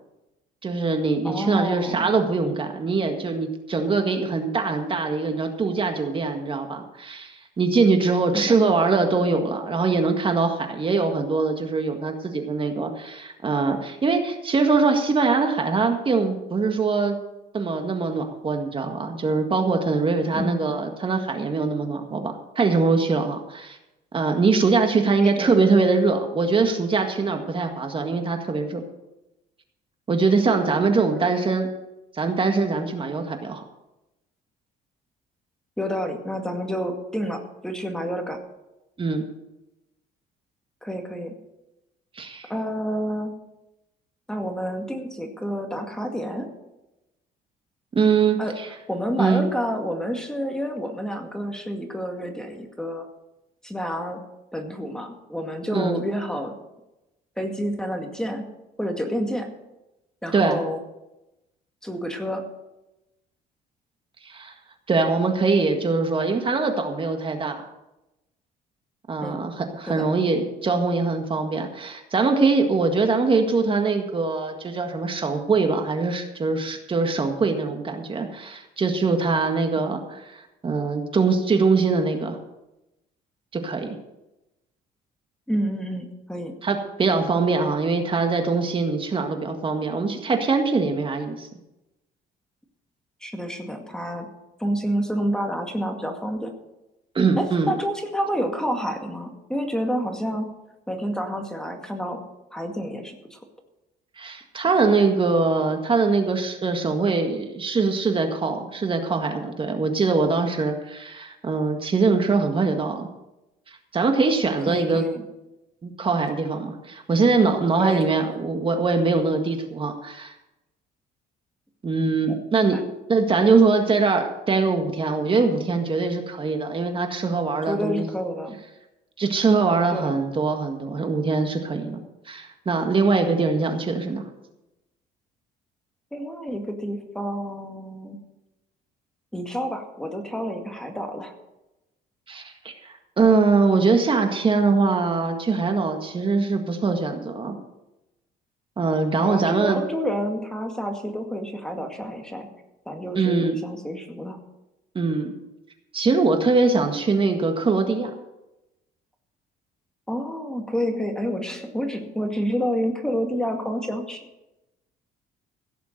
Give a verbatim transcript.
就是你你去那儿就啥都不用干，你也就你整个给很大很大的一个你知道度假酒店，你知道吧？你进去之后吃喝玩乐都有了，然后也能看到海，也有很多的就是有他自己的那个呃，因为其实说实话，西班牙的海它并不是说那么那么暖和，你知道吧？就是包括 Tenerife 它那个它那海也没有那么暖和吧？看你什么时候去了哈。呃，你暑假去它应该特别特别的热，我觉得暑假去那儿不太划算，因为它特别热。我觉得像咱们这种单身，咱们单身咱们去马约卡比较好。有道理，那咱们就定了，就去马约尔嘎。嗯，可以可以。呃，那我们定几个打卡点？嗯，呃，我们马约尔嘎，我们是因为我们两个是一个瑞典，一个西班牙本土嘛，我们就约好飞机在那里见，或者酒店见，然后租个车。对，我们可以就是说，因为它那个岛没有太大，呃，很很容易，交通也很方便。咱们可以，我觉得咱们可以住它那个就叫什么省会吧，还是就是就是省会那种感觉，就住它那个嗯、呃、中最中心的那个就可以。嗯嗯嗯，可以。它比较方便啊，因为它在中心，你去哪都比较方便。我们去太偏僻了也没啥意思。是的，是的，它。中心四通八达，去哪比较方便？哎，那中心它会有靠海的吗？因为觉得好像每天早上起来看到海景也是不错的。它的那个，它的那个省省会是是在靠是在靠海的，对，我记得我当时，嗯，骑自行车很快就到了。咱们可以选择一个靠海的地方嘛。我现在脑脑海里面，我我我也没有那个地图哈。嗯，那你。那咱就说在这儿待个五天，我觉得五天绝对是可以的，因为他吃喝玩的东西，就吃喝玩的很多很多，五天是可以的。那另外一个地儿你想去的是哪？另外一个地方，你挑吧，我都挑了一个海岛了。嗯，我觉得夏天的话去海岛其实是不错的选择。嗯，然后咱们欧洲人他夏期都会去海岛晒一晒。咱就是入乡随俗了。嗯，其实我特别想去那个克罗地亚。哦，可以可以，哎，我只我只我只知道一个克罗地亚狂想曲。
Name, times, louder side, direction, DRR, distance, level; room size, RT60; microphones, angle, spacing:
voice 1, 0.6-17.2 17.5-23.8 24.1-28.8 30.1-31.7 32.1-33.6 39.0-39.2 42.2-42.5 47.9-48.7 49.2-49.5 55.7-56.0 60.3-60.6 64.2-64.5 64.9-67.6 69.1-82.4 83.5-84.0 86.6-91.5 97.2-97.7 104.2-113.1 113.9-115.0 115.8-120.3 121.8-122.8 123.1-128.0 129.2-132.0 132.3-134.3 142.3-147.6 148.8-149.8 153.1-153.6 155.0-155.3 155.9-158.1, right 4 dB, 30° right, 5 dB, 1.8 m, -22 dB
voice 2, 1.2-2.1 8.3-8.5 20.3-20.7 25.2-25.5 31.0-31.2 35.8-38.4 40.8-41.3 42.5-43.3 44.3-46.5 48.4-48.5 48.9-53.1 53.6-54.2 54.5-56.5 57.4-58.5 58.8-59.5 60.2-60.8 61.8-62.5 69.2-69.4 69.9-70.1 85.5-86.5 93.2-94.3 94.6-96.5 97.4-100.5 100.9-102.2 102.5-103.4 114.7-115.2 117.8-118.0 122.3-122.4 122.7-122.8 127.7-128.6 129.9-130.1 136.1-138.2 139.3-141.3 149.2-152.5 152.9-154.4 160.1-164.2, equal, 5° left, 3 dB, 2.1 m, -29 dB
16.5 x 6.8 x 6.7 m, 0.95 s
cardioid pair, 110°, 17 cm